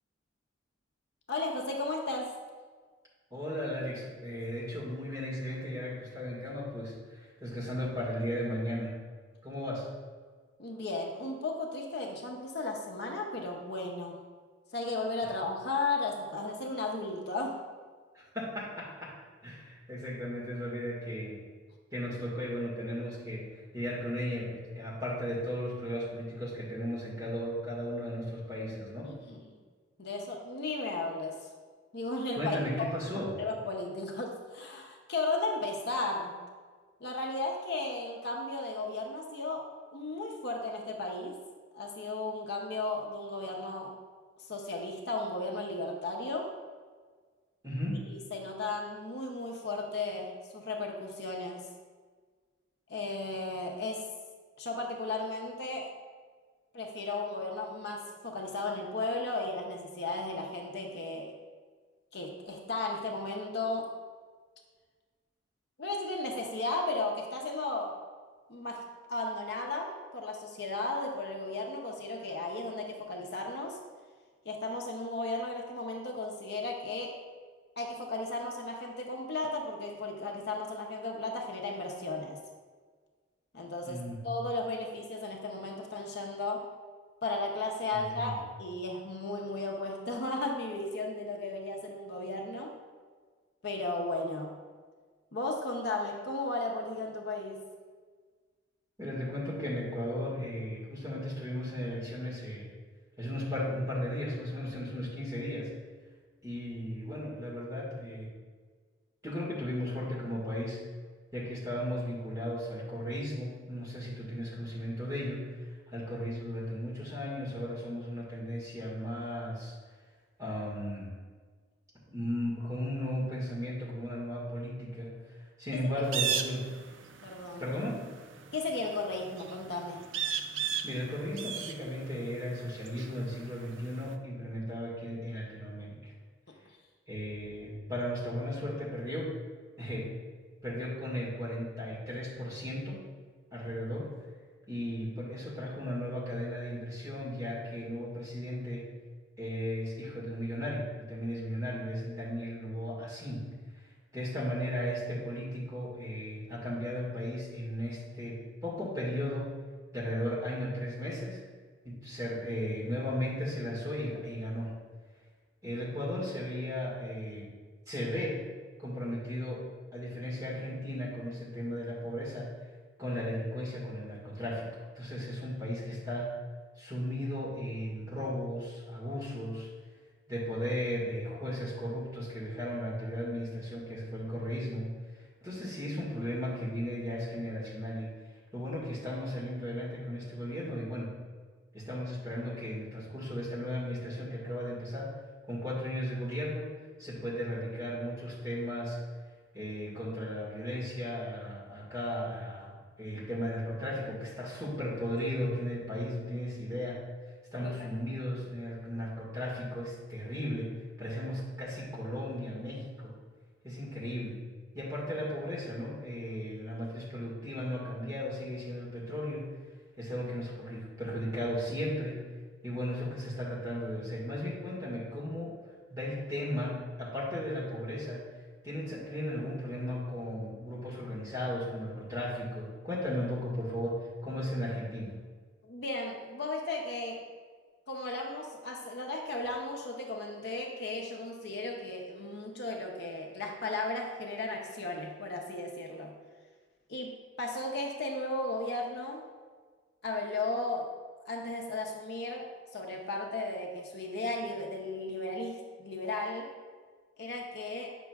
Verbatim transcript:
Hola José, ¿cómo estás? Hola, Alex. Eh, de hecho, muy bien, excelente. Ya que estaba en cama, pues descansando para el día de mañana. ¿Cómo vas? Bien, un poco triste de que ya empieza la semana, pero bueno, o sea, hay que volver a trabajar, a, a ser un adulto. Exactamente, es la vida que, que nos tocó y bueno, tenemos que lidiar con ella, aparte de todos los problemas políticos que tenemos en cada, cada uno de nuestros países, ¿no? Y de eso ni me hables. Digo, en el país Cuéntame, ¿qué con pasó? problemas políticos. ¿Qué por dónde empezar? La realidad es que el cambio de gobierno ha sido muy fuerte en este país. Ha sido un cambio de un gobierno socialista a un gobierno libertario. Ujú. Y se notan muy, muy fuerte sus repercusiones. Eh, es, yo particularmente prefiero un gobierno más focalizado en el pueblo y en las necesidades de la gente que, que está en este momento, no voy a decir en necesidad, pero que está siendo más abandonada por la sociedad y por el gobierno. Considero que ahí es donde hay que focalizarnos. Y estamos en un gobierno que en este momento considera que hay que focalizarnos en la gente con plata, porque focalizarnos en la gente con plata genera inversiones. Entonces, todos los beneficios en este momento están yendo para la clase alta Mm, y es muy, muy opuesto a mi visión de lo que debería ser un gobierno. Pero bueno, vos contame, ¿cómo va la política en tu país? Pero te cuento que en Ecuador eh, justamente estuvimos en elecciones eh, hace unos par, un par de días, más o menos hace unos quince días. Y bueno, la verdad, eh, yo creo que tuvimos suerte como país, ya que estábamos vinculados al correísmo. No sé si tú tienes conocimiento de ello, al correísmo durante muchos años. Ahora somos una tendencia más, am, mm, con un nuevo pensamiento, con una nueva política. Sin ¿Qué sería el embargo, otros, correísmo? Perdón. ¿perdona? ¿Qué sería el correísmo? Contame. Mira, el correísmo prácticamente era el socialismo del siglo veintiuno implementado aquí en, en Latinoamérica. Eh, para nuestra buena suerte perdió, eh, perdió con el cuarenta y tres por ciento alrededor, y por eso trajo una nueva cadena de inversión, ya que el nuevo presidente es hijo de un millonario y también es millonario, es Daniel Noboa Asín. De esta manera, este político eh, ha cambiado el país en este poco periodo de alrededor año tres meses, y se- eh, nuevamente se lanzó y y ganó. El Ecuador se veía, eh, se ve comprometido, a diferencia de Argentina, con ese tema de la pobreza, con la delincuencia, con el narcotráfico. Entonces es un país que está sumido en robos, abusos de poder, de jueces corruptos que dejaron la anterior administración, que fue el correísmo. Entonces sí es un problema que viene ya es generacional, y lo bueno que estamos saliendo adelante con este gobierno y bueno, estamos esperando que en el transcurso de esta nueva administración que acaba de empezar, con cuatro años de gobierno, se puede erradicar muchos temas eh, contra la violencia. A- acá a- el tema del narcotráfico, que está súper podrido aquí en el país, no tienes idea. Estamos Total. sumidos en el narcotráfico, es terrible. Parecemos casi Colombia, México. Es increíble. Y aparte de la pobreza, ¿no? Eh, la matriz productiva no ha cambiado, sigue siendo el petróleo. Es algo que nos ha perju- perjudicado siempre. Y bueno, es lo que se está tratando de hacer. Más bien, cuéntame, ¿cómo va el tema, aparte de la pobreza? ¿Tienen, tienen algún problema con grupos organizados, con narcotráfico? Cuéntame un poco, por favor, cómo es en Argentina. Bien, vos viste que, como hablamos, hace- la otra vez que hablamos, yo te comenté que yo considero que mucho de lo que las palabras generan acciones, por así decirlo. Y pasó que este nuevo gobierno habló antes de asumir sobre parte de que su idea li- del liberalis- liberal era que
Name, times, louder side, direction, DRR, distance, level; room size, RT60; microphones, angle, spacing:
voice 1, 1.3-2.3 10.6-14.2 14.7-17.6 29.0-29.5 30.0-31.5 31.9-32.9 33.2-36.3 37.0-39.7 39.9-41.4 41.7-43.9 44.5-46.5 48.1-51.6 52.9-54.1 54.6-55.9 56.7-61.3 62.1-63.9 65.8-67.9 68.5-68.8 69.1-73.8 74.4-77.1 77.8-82.4 83.5-86.6 87.2-92.7 93.6-94.5 95.3-97.6 125.7-126.3 127.2-127.7 128.5-130.1 136.5-136.6 207.6-207.9 235.6-237.2 237.9-246.1 246.9-249.2 250.0-250.9 251.3-256.5 257.2-257.9, left 2 dB, 60° left, 1 dB, 0.7 m, -35 dB
voice 2, 3.3-8.9 9.4-9.9 18.1-19.1 19.4-21.4 21.9-29.1 32.4-33.3 47.6-48.0 83.8-84.2 87.9-88.4 99.0-102.7 103.2-105.7 106.4-108.3 109.2-110.8 111.3-115.5 115.9-119.8 120.4-121.1 122.1-125.1 125.6-126.7 127.6-128.0 130.8-136.1 137.1-139.3 139.8-140.1 140.6-143.0 143.5-144.1 144.7-148.9 149.4-153.5 154.1-159.5 159.9-161.4 161.8-164.7 165.6-167.5 167.9-168.4 168.8-169.7 169.9-172.5 173.0-174.7 175.0-176.3 176.8-179.7 180.3-184.9 185.4-188.1 188.5-191.1 191.7-195.1 195.5-196.7 197.0-199.0 199.5-207.0 207.5-210.7 211.0-213.1 213.6-214.4 214.7-219.5 220.0-222.2 222.6-225.5 225.9-228.2 228.6-235.1, equal, 15° right, -5 dB, 1.8 m, -36 dB
sound 1, 126.0-134.1, right 7 dB, 85° right, 0.5 m, -36 dB
8.4 x 6.1 x 2.4 m, 1.5 s
head